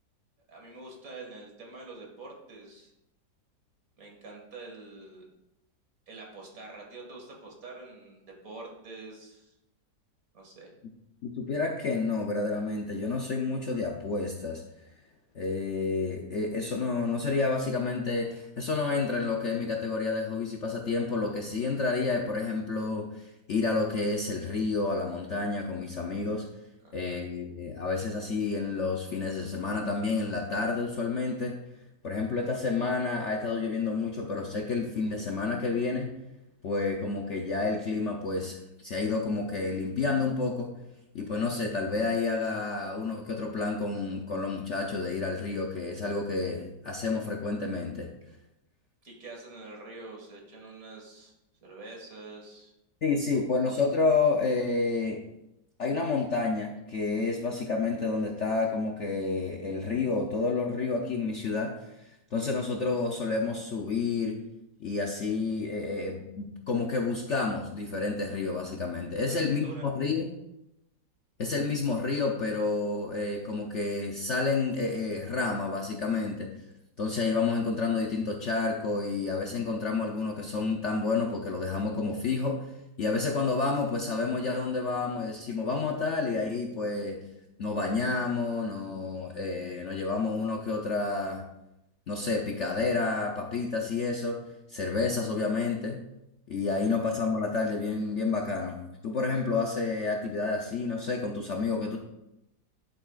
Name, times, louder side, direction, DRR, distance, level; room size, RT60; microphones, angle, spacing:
voice 1, 0.5-2.9 4.0-5.3 6.1-9.5 10.3-10.8 26.8-27.2 49.0-51.3 51.6-52.7 69.2-69.9, right 3 dB, 55° right, 0 dB, 2.3 m, -46 dB
voice 2, 11.2-14.6 15.3-26.5 26.9-31.6 32.0-36.1 36.6-40.7 41.1-48.1 53.0-55.2 55.8-64.4 64.8-70.3 71.4-76.5 77.0-82.7 83.0-87.3 87.6-91.4 92.1-94.4 94.7-96.0 96.5-102.0, left 4 dB, 55° left, 1 dB, 0.9 m, -30 dB
10.5 x 8.4 x 2.4 m, 0.88 s
omnidirectional pair, 1.9 m